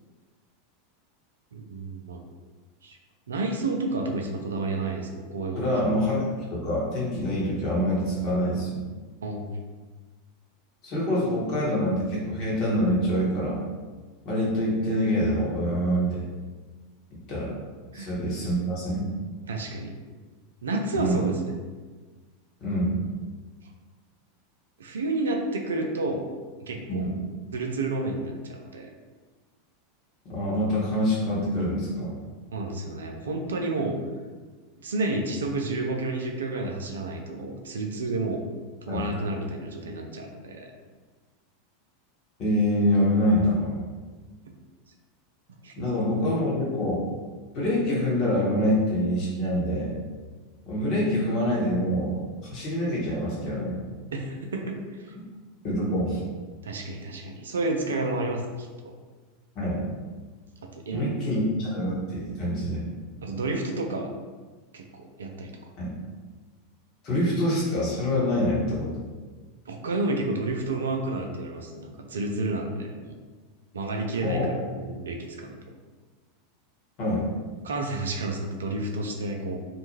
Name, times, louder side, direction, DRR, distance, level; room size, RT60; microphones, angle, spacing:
voice 1, 1.5-2.2 2.8-3.0 3.3-5.7 9.2-9.6 17.9-18.1 19.5-19.9 20.6-21.6 24.8-26.2 26.6-27.1 27.5-28.9 32.5-34.0 34.8-38.4 38.9-40.7 45.6-45.7 46.1-46.2 54.1-55.1 56.6-58.9 60.7-61.1 63.2-64.1 64.7-65.5 69.7-73.1 73.7-75.6 77.6-79.6, right 2 dB, 75° right, 3 dB, 0.3 m, -30 dB
voice 2, 5.5-8.8 10.8-13.6 14.2-16.2 17.1-17.5 17.9-19.1 20.9-21.1 22.6-23.0 26.9-27.1 30.3-32.1 38.9-39.0 42.4-43.8 45.8-46.9 47.5-50.0 50.7-52.2 52.5-53.8 55.6-56.2 59.5-59.8 60.9-62.8 65.8-65.9 67.0-69.0 74.2-74.7 77.0-77.3, equal, 45° left, -5 dB, 1.1 m, -25 dB
2.6 x 2.2 x 3.0 m, 1.4 s
figure-of-eight pair, 85°, 0 cm